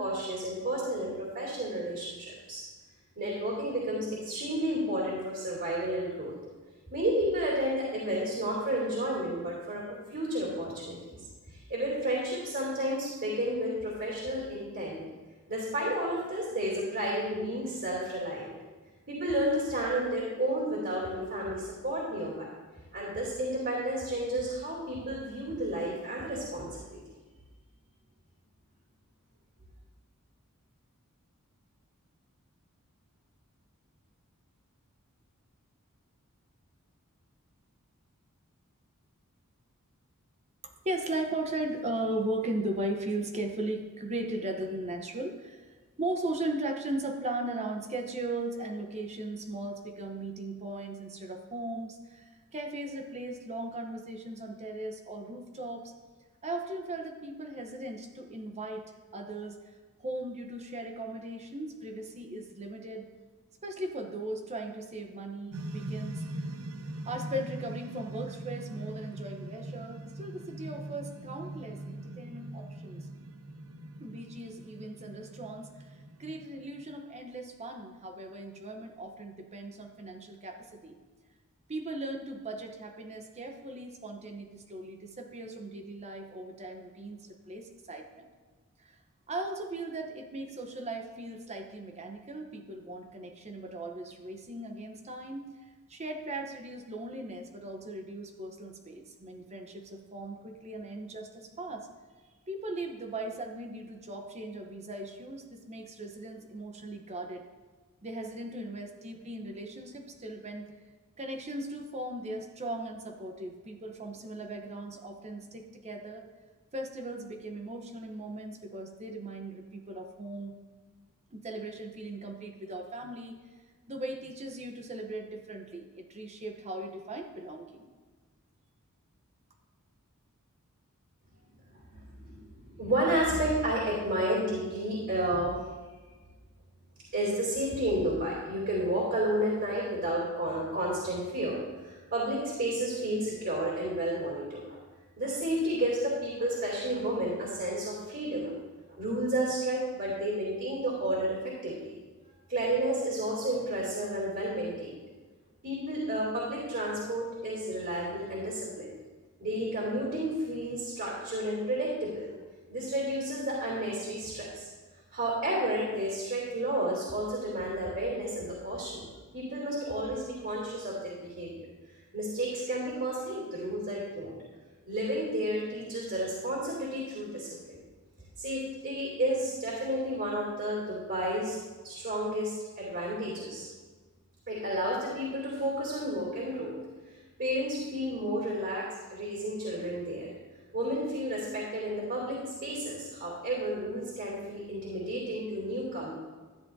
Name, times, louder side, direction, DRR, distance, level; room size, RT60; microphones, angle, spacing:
voice 1, 0.0-2.6 3.2-6.3 6.9-11.2 11.5-15.0 15.5-18.5 19.1-22.5 22.9-27.0 131.9-135.7 137.1-144.8 145.2-148.5 149.0-151.9 152.5-155.0 155.6-158.9 159.4-162.3 162.7-164.7 165.1-169.1 169.3-171.7 172.1-174.3 174.9-177.8 178.4-181.6 181.8-183.7 184.5-186.7 187.1-190.3 190.7-196.1, right 1 dB, 50° right, -5 dB, 3.0 m, -31 dB
voice 2, 40.8-45.7 46.0-52.2 52.5-55.9 56.4-59.6 60.0-63.1 63.6-66.2 67.0-73.0 74.0-75.7 76.2-81.0 81.7-88.3 88.8-89.0 89.3-95.5 95.9-101.9 102.5-107.4 108.0-110.7 111.2-116.2 116.7-120.6 121.3-123.4 123.9-127.9, right 1 dB, 30° right, 4 dB, 0.9 m, -38 dB
sound 1, 65.5-76.9, right 1 dB, 75° right, 0.7 m, -41 dB
13.5 x 9.9 x 2.7 m, 1.3 s
head